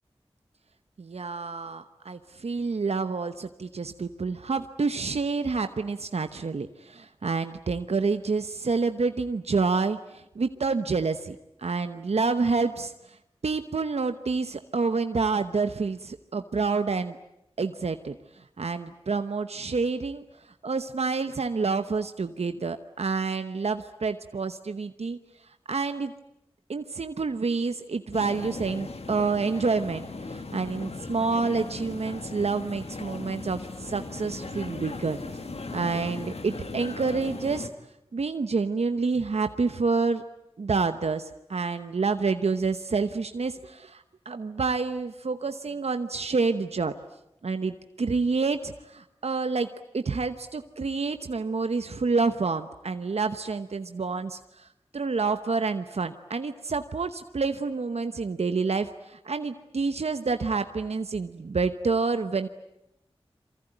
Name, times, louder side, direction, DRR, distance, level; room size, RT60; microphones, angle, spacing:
voice 1, 1.0-12.9 13.4-17.2 17.6-18.2 18.6-20.2 20.6-25.2 25.7-26.1 26.7-35.2 35.7-37.7 38.1-40.2 40.6-46.9 47.4-49.7 49.9-54.7 54.9-62.5, right 4 dB, 85° right, 8 dB, 1.0 m, -28 dB
sound 1, 28.1-37.7, left 3 dB, 80° left, 1.9 m, -38 dB
27.0 x 24.0 x 9.0 m, 0.83 s
cardioid pair, 40°, 10 cm